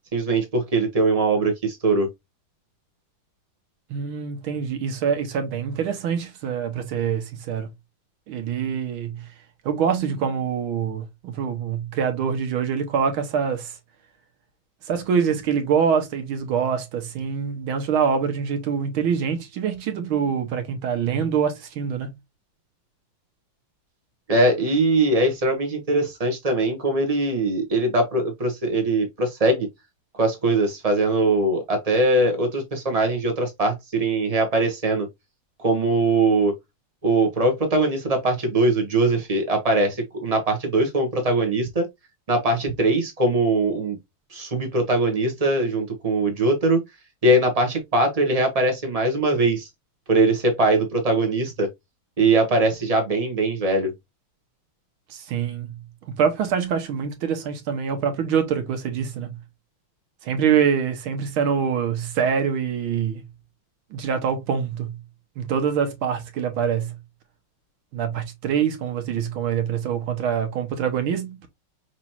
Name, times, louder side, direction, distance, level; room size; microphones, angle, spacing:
voice 1, 0.1-2.1 24.3-29.7 30.1-35.1 35.6-36.5 37.0-41.9 42.3-44.0 44.3-46.8 47.2-49.7 50.1-51.7 52.2-53.9, right 2 dB, 40° right, 0.5 m, -21 dB
voice 2, 3.9-7.7 8.3-9.3 9.6-13.8 14.8-22.1 55.1-55.7 56.1-59.4 60.2-63.2 63.9-65.0 65.4-66.9 67.9-71.5, right 7 dB, 70° right, 1.6 m, -25 dB
6.0 x 3.0 x 2.8 m
omnidirectional pair, 2.4 m